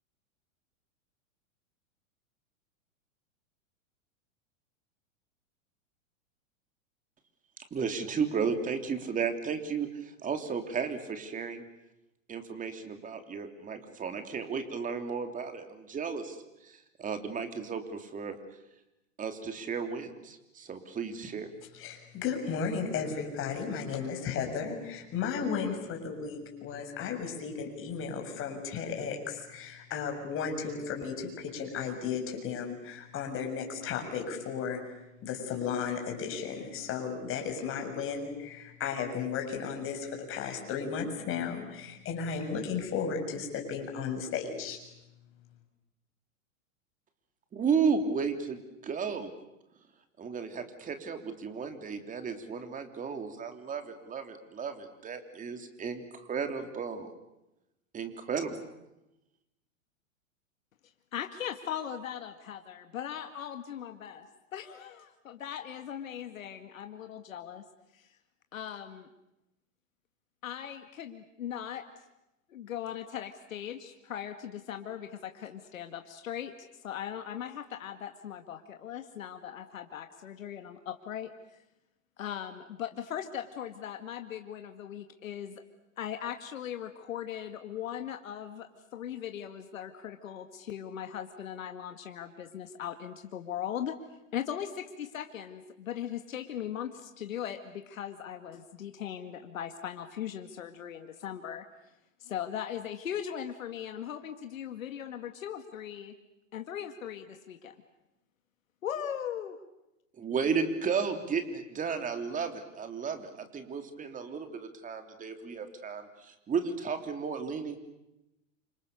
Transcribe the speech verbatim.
Bless you too, brother. Thank you for that. Thank you also, Patty, for sharing information about your microphone. I can't wait to learn more about it. I'm jealous. Uh, the mic is open for us to share wins, so please share. Good morning, everybody. My name is Heather. My win for the week was I received an email from TEDx uh, wanting for me to pitch an idea to them on their next topic for the Salon Edition. So that is my win. I have been working on this for the past three months now, and I am looking forward to stepping on the stage. Woo, way to go. I'm going to have to catch up with you one day. That is one of my goals. I love it, love it, love it. That is incredible. Incredible. I can't follow that up, Heather, but I, I'll do my best. That is amazing. I'm a little jealous. Um, I could not go on a TEDx stage prior to December because I couldn't stand up straight. So I don't. I might have to add that to my bucket list now that I've had back surgery and I'm upright. Um, but the first step towards that, my big win of the week, is I actually recorded one of three videos that are critical to my husband and I launching our business out into the world. And it's only sixty seconds, but it has taken me months to do it because I was detained by spinal fusion surgery in December. So that is a huge win for me, and I'm hoping to do video number two of three and three of three this weekend. Woo! Way to go, getting it done. I love it. I love it. I think we'll spend a little bit of time today, if we have time, really talking more, leaning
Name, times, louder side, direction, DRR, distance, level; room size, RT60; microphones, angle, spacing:
voice 1, 7.7-11.7 12.3-16.4 16.6-18.4 19.2-21.5 47.5-49.3 50.2-57.1 57.9-58.5 110.2-117.8, right 6 dB, 20° right, 7 dB, 3.3 m, -34 dB
voice 2, 21.7-34.8 35.2-44.8, left 6 dB, 30° left, 3 dB, 7.1 m, -34 dB
voice 3, 61.1-67.6 67.9-68.1 68.5-69.1 70.4-71.9 72.5-81.3 82.2-85.6 86.0-94.0 94.3-101.7 102.2-106.2 106.5-107.8 108.8-109.6, left 9 dB, 80° left, 6 dB, 2.2 m, -39 dB
29.5 x 27.5 x 6.8 m, 0.91 s
hypercardioid pair, 125°, 40 cm